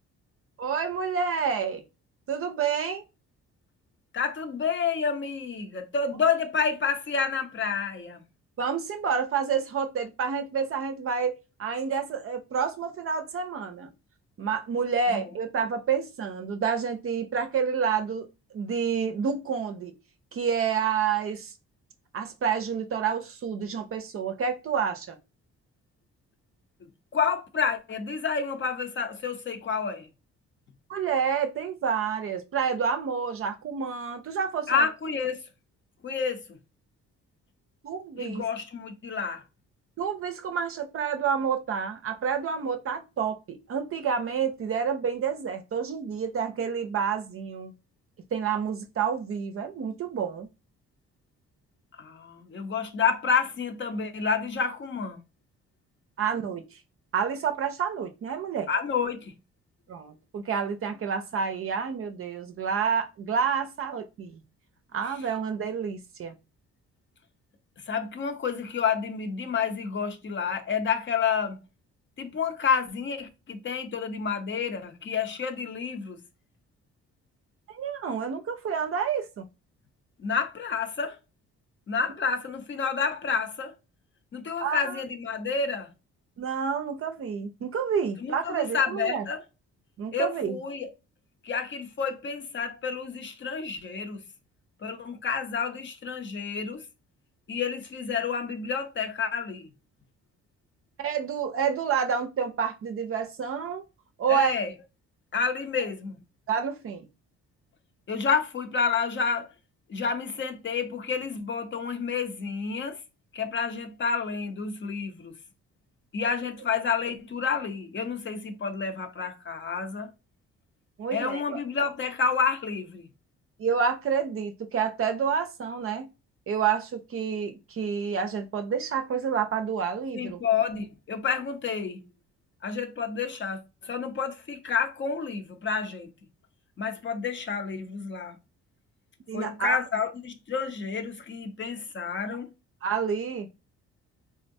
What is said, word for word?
Oi, mulher! Tudo bem? Tá tudo bem, amiga? Tô doida para ir passear na praia. Vamos embora fazer esse roteiro para a gente ver se a gente vai ainda essa, eh, próximo final de semana. Ma- mulher, eu estava pensando da gente ir para aquele lado de, do Conde, que é as, as praias do litoral sul de João Pessoa. O que é que tu acha? Qual praia? Diz aí uma para ver se se eu sei qual é. Mulher, tem várias. Praia do Amor, Jacumã. Tu já fosse Ah, conheço. Conheço. tu E viste? gosto muito de lá. Tu viste como a Praia do Amor tá? A Praia do Amor tá top. Antigamente era bem deserto. Hoje em dia tem aquele barzinho que tem lá música ao vivo. É muito bom. Ah, eu gosto da pracinha também, lá de Jacumã. À noite. Ali só presta à noite, né, mulher? À noite. Pronto. Porque ali tem aquele açaí. Ai, meu Deus. Glá, glá açaí. Ah, é uma delícia. Sabe que uma coisa que eu admiro demais e gosto de lá é daquela, tipo uma casinha que tem toda de madeira, que é cheia de livros, Não, eu nunca fui andar isso. na praça. Na praça, no final da praça. Não tem uma casinha de madeira? Não, nunca vi. Nunca vi. Tu Tu nunca viu isso acredita, mulher? aberta? Nunca Eu vi. fui, que aquilo foi pensado pelos estrangeiros, por um casal de estrangeiros, e eles fizeram uma biblioteca ali. É do, é do lado onde tem um parque de diversão ou é É, ali mesmo. lá no fim? Eu já fui para lá, já, já me sentei, porque eles botam umas mesinhas, que é para a gente estar lendo os livros. E a gente faz a leitura ali. Eu não sei se pode levar para casa. É Mulher, uma biblioteca ao ar livre. e eu acredito que é até doação, né? Eu acho que, que a gente pode deixar coisa lá para doar Sim, livro. pode. Eu perguntei. A gente pode deixar. Só não pode ficar com o livro para a gente. Mas pode deixar livros lá. E Foi um na- a- casal de estrangeiros que pensaram. Ali.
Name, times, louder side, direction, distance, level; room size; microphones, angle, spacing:
voice 1, 0.6-1.8 2.3-3.0 8.6-13.9 14.4-18.3 18.5-20.0 20.3-21.5 22.1-25.2 30.9-34.9 37.8-38.4 40.0-47.7 48.3-50.5 56.2-56.8 57.1-58.7 59.9-64.4 64.9-66.3 77.7-79.4 84.6-85.0 86.4-89.3 90.0-90.6 101.0-103.8 104.2-104.6 106.5-107.1 121.0-121.6 123.6-126.1 126.5-130.4 139.3-139.8 142.8-143.5, right 6 dB, 45° right, 0.5 m, -29 dB
voice 2, 4.1-8.2 15.1-15.2 26.8-30.1 34.7-35.4 36.0-36.4 38.2-39.4 52.0-55.2 58.7-59.3 67.9-71.6 72.2-76.2 80.2-81.2 81.9-83.7 84.3-85.9 88.2-89.4 90.1-90.9 91.4-94.2 94.8-96.8 97.5-99.7 104.3-104.7 105.3-106.2 108.1-109.5 109.9-113.0 113.3-115.3 116.1-120.1 121.1-123.1 130.1-132.0 132.6-136.1 136.8-138.4 139.3-142.5, left 6 dB, 40° left, 0.7 m, -29 dB
3.7 x 2.1 x 2.6 m
cardioid pair, 90°, 30 cm